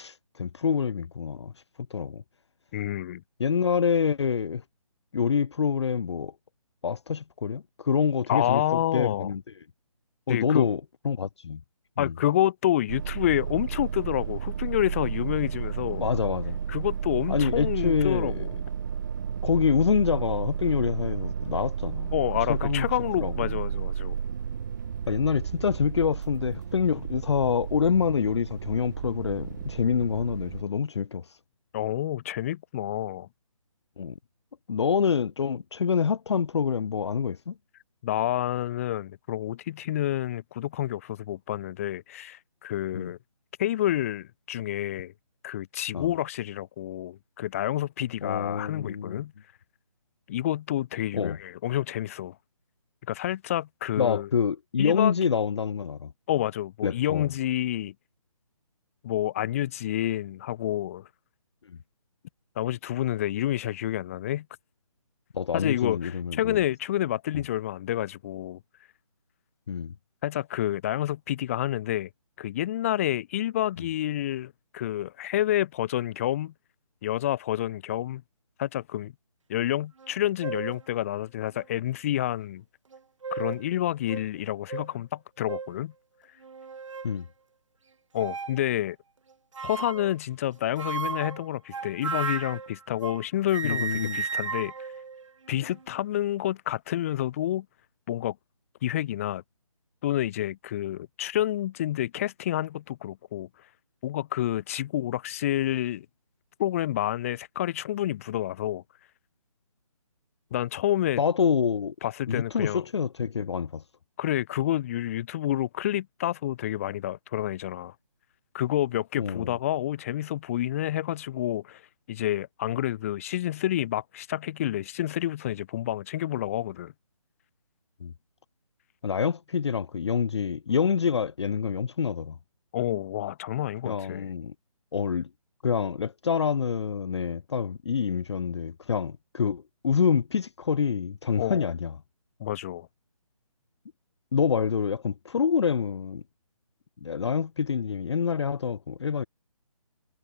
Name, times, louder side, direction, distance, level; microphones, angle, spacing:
voice 1, 0.0-1.5 1.9-2.2 3.4-4.6 5.1-6.3 6.8-9.4 10.3-11.6 12.0-12.1 16.0-16.6 17.3-18.5 19.4-22.1 22.5-22.9 23.2-23.3 25.1-31.4 34.0-34.1 34.7-37.5 42.9-43.1 45.9-46.1 48.2-49.2 51.1-51.4 54.0-56.1 56.8-57.3 65.3-66.6 69.7-69.9 87.0-87.2 93.6-94.2 111.2-111.9 112.3-113.8 119.2-119.5 128.0-128.1 129.0-132.4 133.8-134.5 134.9-135.3 135.6-141.9 144.3-146.2 147.0-149.2, left 6 dB, 50° left, 0.5 m, -26 dB
voice 2, 2.7-3.2 8.3-9.3 10.3-10.7 12.0-16.0 16.7-18.5 22.1-24.2 31.7-33.3 38.0-43.2 43.6-45.1 45.4-49.3 50.3-52.3 53.1-54.3 54.8-55.1 56.3-57.9 59.0-61.1 62.6-64.5 65.5-68.6 70.2-72.1 72.4-76.5 77.0-78.2 78.6-79.1 79.5-82.6 83.3-85.9 88.1-89.0 89.6-94.7 95.5-97.7 98.1-98.4 98.8-99.4 100.0-103.5 104.0-106.1 106.6-108.8 110.5-111.2 112.0-112.8 114.2-117.9 118.5-121.8 122.1-126.9 132.7-134.3 141.4-141.7 142.4-142.9, left 12 dB, 25° left, 0.9 m, -29 dB
sound 1, 12.9-30.6, right 7 dB, 30° right, 0.5 m, -32 dB
sound 2, 80.0-80.1 80.4-80.8 81.5-81.6 82.9-83.7 84.1-84.2 84.7-84.9 85.5-85.8 86.4-87.2 88.2-88.6 89.5-90.1 90.8-93.2 93.5-95.8, right 5 dB, 60° right, 1.8 m, -34 dB
figure-of-eight pair, 150°, 18 cm